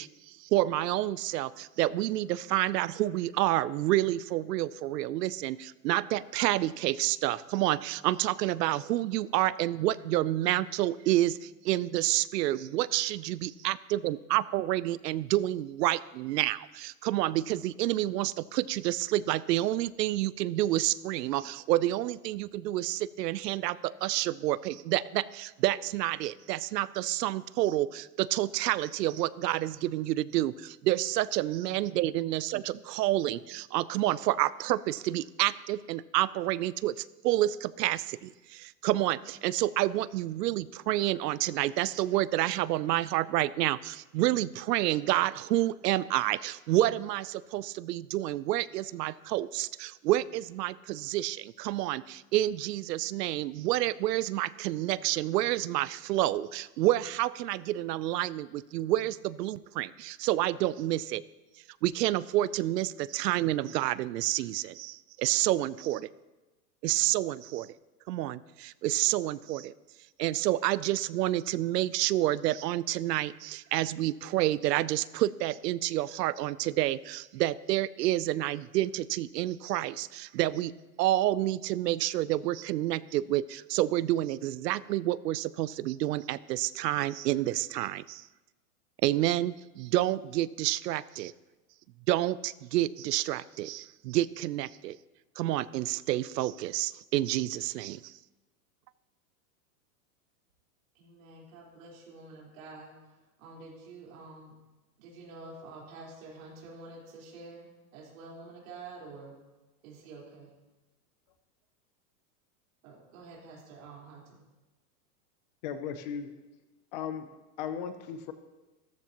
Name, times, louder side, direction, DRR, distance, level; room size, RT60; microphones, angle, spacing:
voice 1, 0.0-61.2 61.8-66.1 66.8-67.7 68.1-69.7 70.2-80.7 81.0-88.2 89.0-91.3 92.1-95.0 95.4-98.1, right 15 dB, 85° right, 19 dB, 0.6 m, -29 dB
voice 2, 100.9-104.5 105.0-107.7 107.9-109.4 109.8-110.5 112.8-114.4, right 3 dB, 55° right, -4 dB, 4.2 m, -48 dB
voice 3, 115.6-116.3 116.9-117.3 117.6-118.3, left 7 dB, 30° left, 10 dB, 0.5 m, -36 dB
14.0 x 13.5 x 3.0 m, 1.1 s
supercardioid pair, 160°, 48 cm